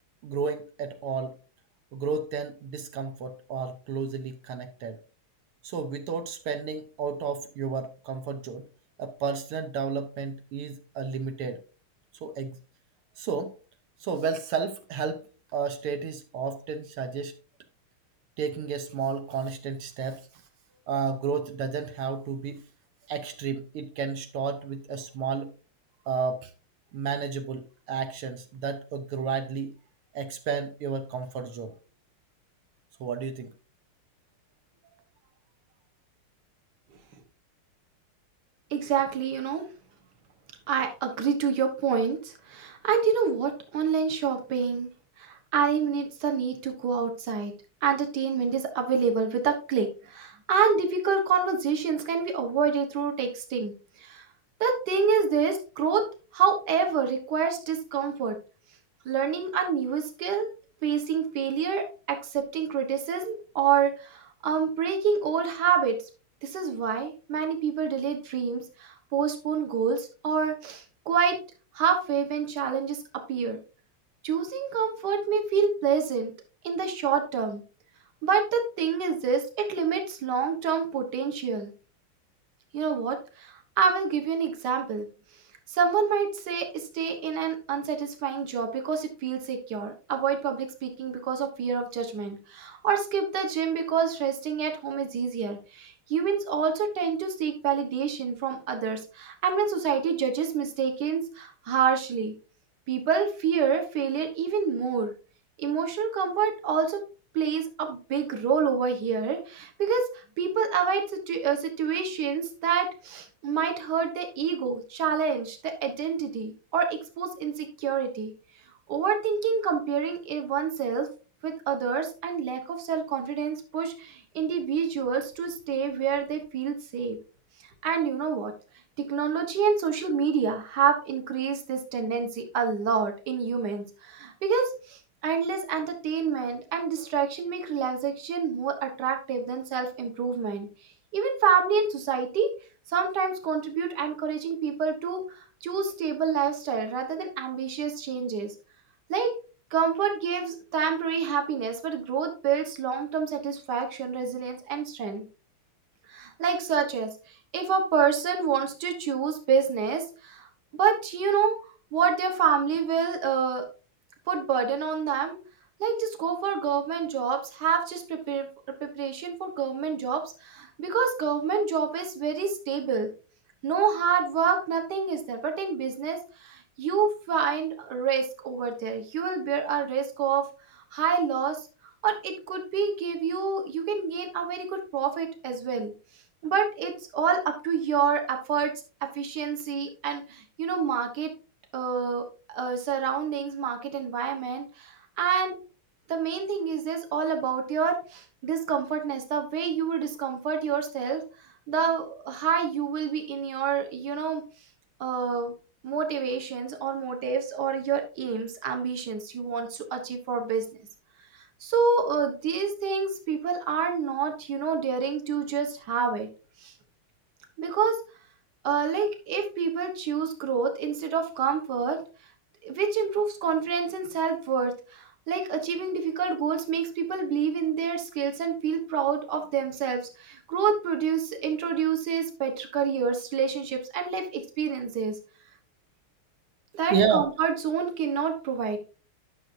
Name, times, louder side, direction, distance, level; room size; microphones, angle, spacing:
voice 1, 0.2-1.4 1.9-5.0 5.6-8.7 9.0-11.6 12.2-12.6 13.2-13.5 14.0-15.2 15.5-17.3 18.4-20.2 20.9-22.6 23.1-25.5 26.1-26.5 26.9-29.7 30.1-31.7 33.0-33.5 236.9-237.2, right 6 dB, 85° right, 1.8 m, -31 dB
voice 2, 38.7-39.6 40.7-44.9 45.2-47.5 47.8-53.7 54.0-54.3 54.6-56.1 56.3-58.4 59.1-60.5 60.8-66.0 66.4-71.4 71.8-73.0 73.3-73.6 74.2-76.3 76.6-77.6 78.2-81.7 82.7-85.1 85.7-102.3 102.9-105.1 105.6-107.0 107.3-110.1 110.4-118.3 118.9-121.1 121.4-127.2 127.8-128.5 129.0-140.7 141.1-142.5 142.9-148.5 149.1-149.3 149.7-155.2 156.1-157.1 157.5-160.5 160.8-161.6 161.9-163.7 164.3-165.4 165.8-168.5 168.8-173.1 173.6-180.4 180.9-181.6 182.0-185.9 186.4-188.7 189.0-191.3 191.7-192.2 192.5-195.6 196.1-201.2 201.7-204.4 205.0-205.5 205.8-210.7 211.6-216.3 216.6-216.7 217.6-218.0 218.6-222.0 222.6-235.2 236.7-238.8, right 6 dB, 55° right, 1.7 m, -27 dB
10.5 x 6.4 x 2.6 m
omnidirectional pair, 2.4 m